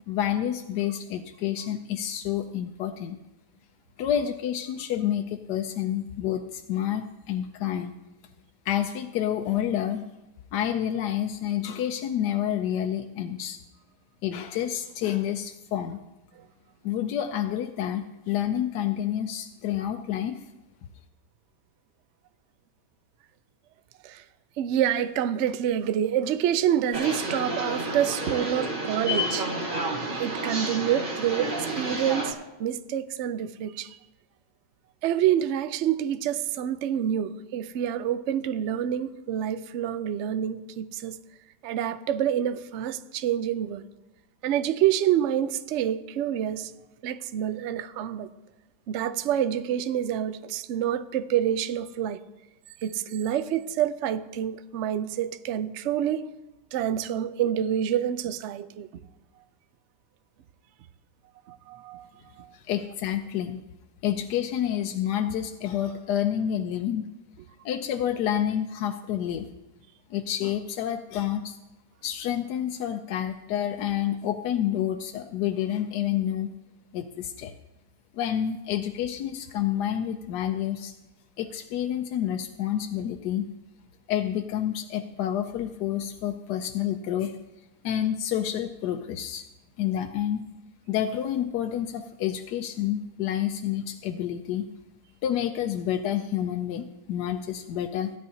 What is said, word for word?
Values based education is so important. True education should make a person both smart and kind. As we grow older, I realize education never really ends. It just changes form. Would you agree that learning continues throughout life? Yeah, I completely agree. Education doesn't stop after school or college. It continues through experience, mistakes, and reflection. Every interaction teaches something new. If we are open to learning, lifelong learning keeps us adaptable in a fast changing world. An education mind stay curious, flexible, and humble. That's why education is our it's not preparation of life. It's life itself, I think mindset can truly transform individual and society. Exactly. Education is not just about earning a living, it's about learning how to live. It shapes our thoughts, strengthens our character, and opens doors we didn't even know existed. When education is combined with values, experience, and responsibility, it becomes a powerful force for personal growth and social progress. In the end, the true importance of education lies in its ability to make us better human beings, not just better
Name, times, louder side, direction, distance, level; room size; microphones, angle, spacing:
voice 1, 0.1-3.2 4.0-7.9 8.7-10.0 10.5-13.6 14.2-16.0 16.8-20.5 62.5-63.6 64.0-67.0 67.6-69.5 70.1-71.6 72.0-76.5 76.9-77.5 78.1-80.9 81.4-83.5 84.1-87.4 87.8-89.4 89.8-90.4 90.9-94.6 95.2-98.1, left 10 dB, 75° left, 1.1 m, -29 dB
voice 2, 24.6-29.5 30.0-34.0 35.0-41.2 41.6-43.8 44.4-46.7 47.0-48.3 48.9-52.2 52.8-56.2 56.7-58.9 61.5-62.1 62.4-62.5, right 10 dB, 75° right, 0.6 m, -27 dB
sound 1, 26.9-32.3, right 1 dB, 35° right, 1.2 m, -30 dB
16.5 x 10.5 x 2.8 m
omnidirectional pair, 1.8 m